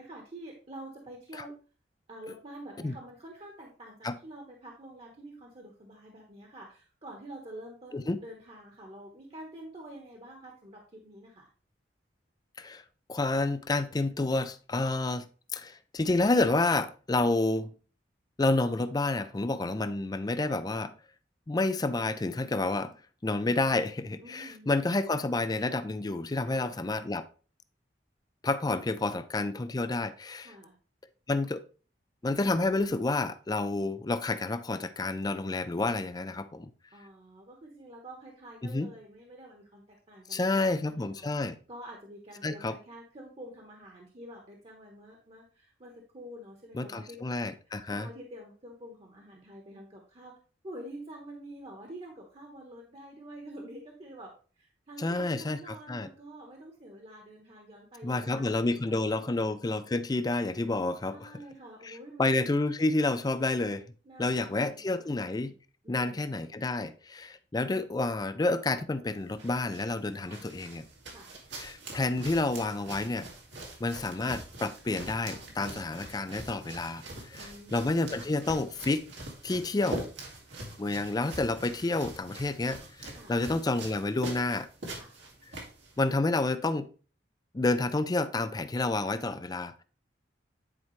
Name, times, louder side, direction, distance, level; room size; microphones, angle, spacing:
voice 1, 0.0-1.5 2.1-11.5 24.2-24.7 26.4-26.8 30.4-30.7 36.9-41.3 41.7-47.2 47.9-50.3 50.6-54.3 54.6-59.5 61.1-62.5 64.0-65.6 65.8-66.3 70.2-70.4 71.1-71.3 77.4-78.4 83.1-83.4 85.0-85.1, right 1 dB, 35° right, 1.2 m, -47 dB
voice 2, 13.1-15.2 15.5-17.7 18.4-20.9 21.5-22.9 23.2-27.2 28.4-30.5 31.3-31.6 32.2-36.7 38.6-38.9 40.3-41.6 42.4-42.8 46.7-48.1 55.0-56.1 58.0-61.3 61.8-63.8 64.2-65.5 65.9-70.9 71.5-73.3 73.8-77.4 77.7-79.1 79.4-80.1 80.8-84.7 86.0-86.9 87.5-89.8, left 2 dB, 20° left, 0.4 m, -29 dB
sound 1, 69.1-86.1, right 1 dB, 80° right, 2.0 m, -44 dB
9.7 x 4.6 x 3.1 m
head